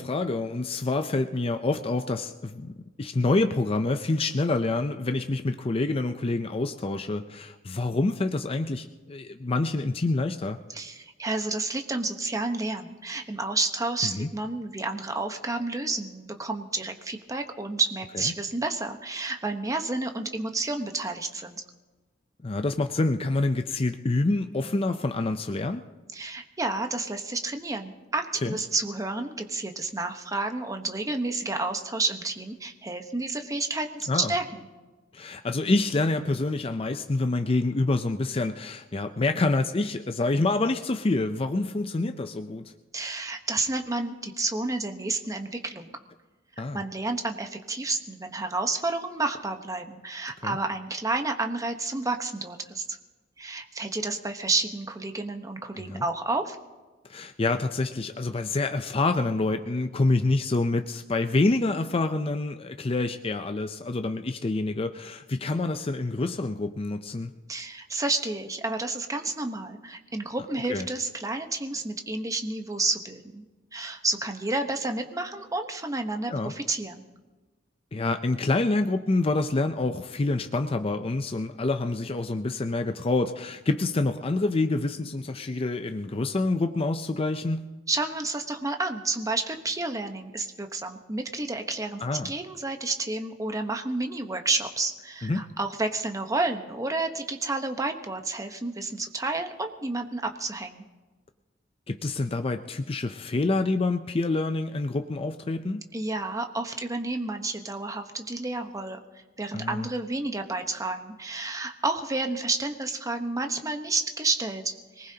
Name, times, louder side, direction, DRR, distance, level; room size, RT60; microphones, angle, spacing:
voice 1, 0.0-10.6 14.0-14.3 22.4-25.8 28.4-28.6 34.1-34.3 35.1-42.6 46.6-46.8 50.4-50.6 55.7-56.1 57.1-67.3 70.7-70.9 76.3-76.5 77.9-87.7 92.0-92.3 95.2-95.5 101.9-105.8 109.5-109.8, left 2 dB, 30° left, 7 dB, 0.5 m, -27 dB
voice 2, 10.7-21.6 26.1-34.7 42.9-45.9 46.7-53.0 53.4-56.6 67.5-73.4 73.7-77.0 87.9-100.9 105.9-109.0 109.4-115.1, right 3 dB, 20° right, 5 dB, 1.1 m, -30 dB
25.0 x 19.5 x 2.9 m, 1.2 s
head